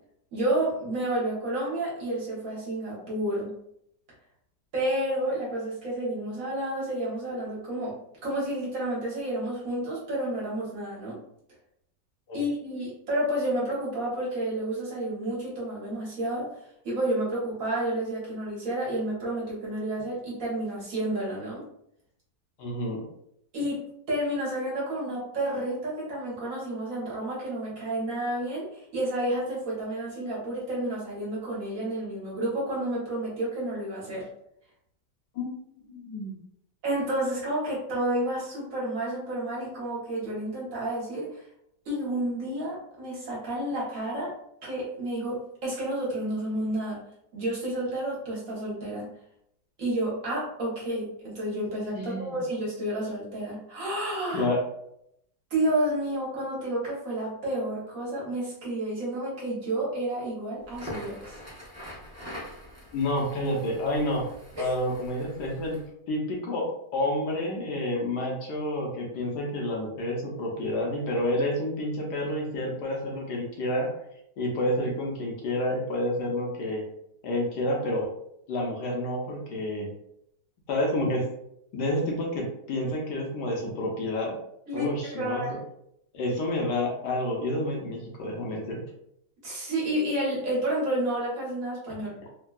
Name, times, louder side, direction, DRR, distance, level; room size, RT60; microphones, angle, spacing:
voice 1, 0.3-3.5 4.7-8.0 8.2-11.2 12.3-16.5 16.8-21.6 23.5-34.3 36.8-41.4 41.8-44.3 44.6-47.0 47.3-49.1 49.8-54.5 55.5-61.4 64.6-64.7 84.7-85.5 89.4-92.3, right 1 dB, 55° right, -5 dB, 1.2 m, -30 dB
voice 2, 22.6-23.0 35.3-35.5 35.8-36.3 51.9-52.4 54.3-54.6 62.9-64.3 64.6-65.8 66.1-73.9 74.4-76.8 77.2-78.1 78.5-79.9 80.7-81.3 81.7-84.3 84.7-85.6 86.1-88.8, left 1 dB, 75° left, -1 dB, 1.2 m, -29 dB
Crackle, 60.6-65.9, equal, 25° right, 0.3 m, -43 dB
3.4 x 2.2 x 2.2 m, 0.74 s
omnidirectional pair, 1.9 m